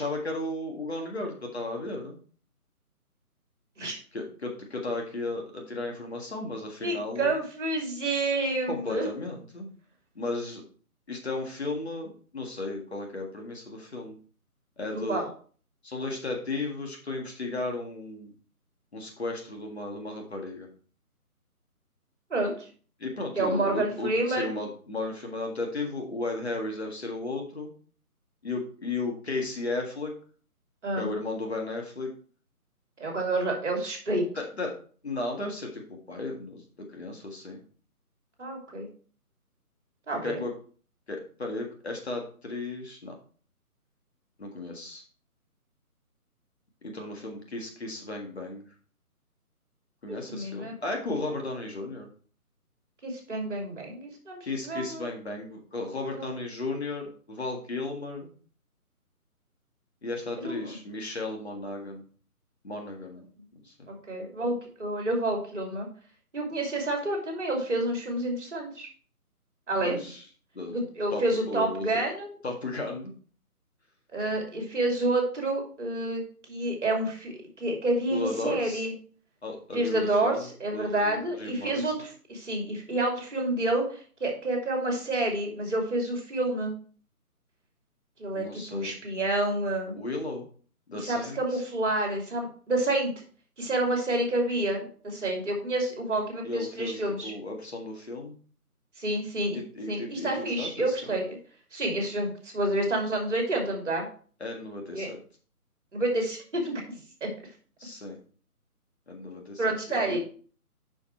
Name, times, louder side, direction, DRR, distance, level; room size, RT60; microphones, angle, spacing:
voice 1, 0.0-2.1 4.1-7.3 8.7-9.7 10.1-10.6 11.1-14.2 14.8-15.2 15.8-18.3 18.9-20.7 23.0-27.7 28.4-30.1 31.0-32.1 34.3-34.7 35.0-36.6 36.9-37.6 40.2-40.5 41.1-43.1 44.4-45.0 46.8-48.6 50.0-52.1 54.4-58.3 60.0-62.0 62.6-63.2 63.6-63.9 69.8-70.2 70.5-70.8 71.1-71.8 72.4-73.1 78.1-78.9 79.4-80.5 80.7-81.9 88.3-88.9 89.9-90.4 90.9-91.6 96.4-98.3 99.5-101.2 104.4-105.2 107.8-108.2 109.1-109.6 109.9-110.2, left 2 dB, 45° left, 2 dB, 1.8 m, -35 dB
voice 2, 6.8-9.1 14.9-15.3 22.3-22.7 23.3-24.6 30.8-31.1 33.0-34.3 38.4-38.9 40.1-40.4 50.1-50.8 53.0-55.1 56.1-56.3 60.4-60.8 63.9-65.9 66.3-68.9 69.7-70.1 70.7-72.3 74.1-76.2 76.5-78.9 79.7-86.7 88.2-90.0 90.9-93.1 93.6-97.3 99.0-99.6 99.9-101.4 101.7-104.0 104.9-105.1 105.9-106.8 107.2-107.3 109.6-110.2, right 2 dB, 50° right, 2 dB, 2.7 m, -29 dB
7.2 x 5.8 x 4.4 m, 0.43 s
hypercardioid pair, 180°, 45 cm